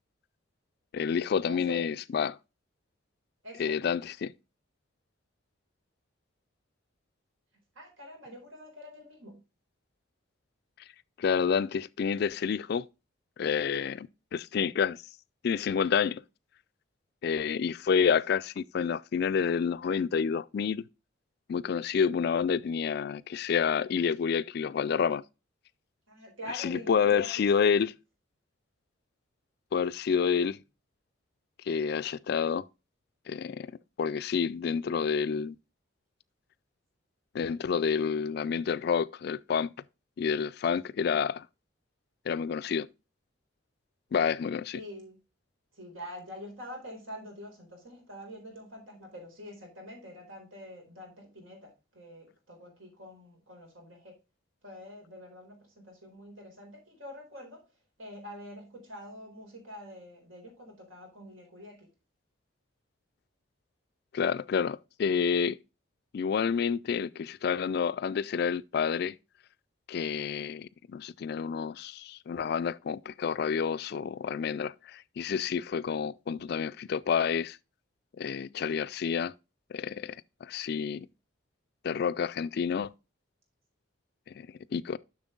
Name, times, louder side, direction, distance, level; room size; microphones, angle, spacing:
voice 1, 0.9-2.4 3.6-4.3 11.2-12.9 13.4-15.0 15.4-16.2 17.2-20.9 21.5-25.2 26.6-27.9 29.7-30.6 31.6-32.7 33.3-33.7 34.0-35.6 37.3-39.7 40.2-41.5 42.3-42.9 44.1-44.8 64.1-65.6 66.1-69.2 69.9-77.6 78.2-79.3 79.7-80.2 80.4-81.1 81.8-82.9 84.3-85.0, left 6 dB, 50° left, 0.3 m, -29 dB
voice 2, 1.5-1.8 3.4-3.8 7.7-9.4 26.1-27.9 30.5-30.6 44.7-45.2 45.7-54.2 54.6-57.6 58.0-61.9, equal, 90° right, 4.1 m, -46 dB
7.2 x 6.3 x 3.8 m
head